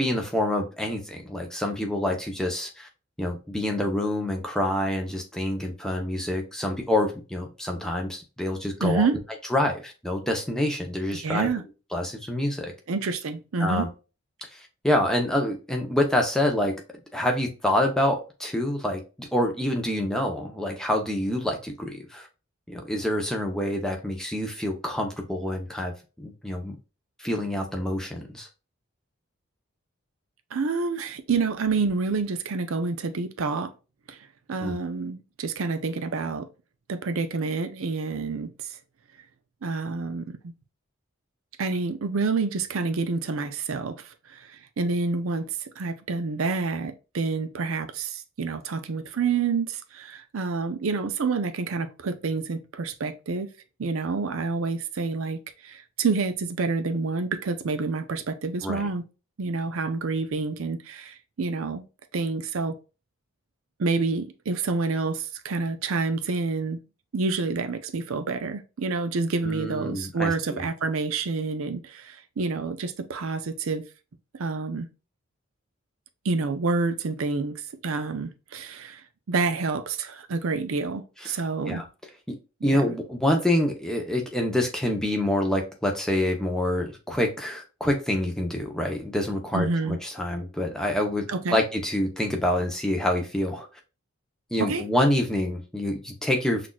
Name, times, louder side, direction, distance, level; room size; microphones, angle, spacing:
voice 1, 0.0-2.9 3.2-9.1 9.5-11.5 11.9-12.7 13.6-13.9 14.5-16.8 17.1-22.3 22.7-26.8 27.2-28.5 34.6-34.8 58.6-58.9 69.4-70.6 81.3-81.4 81.7-81.9 82.3-82.4 82.6-93.7 94.5-96.7, left 1 dB, 5° left, 0.7 m, -27 dB
voice 2, 8.8-9.2 11.1-11.6 12.9-13.9 30.5-33.7 34.1-36.5 36.9-38.8 39.6-40.5 41.6-53.5 53.8-59.0 59.4-61.8 62.1-62.8 63.8-66.8 67.1-73.8 74.3-74.9 76.2-81.8 82.6-82.9 89.5-90.0 91.3-91.6 94.6-94.8, right 4 dB, 80° right, 0.5 m, -28 dB
5.9 x 2.5 x 2.3 m
head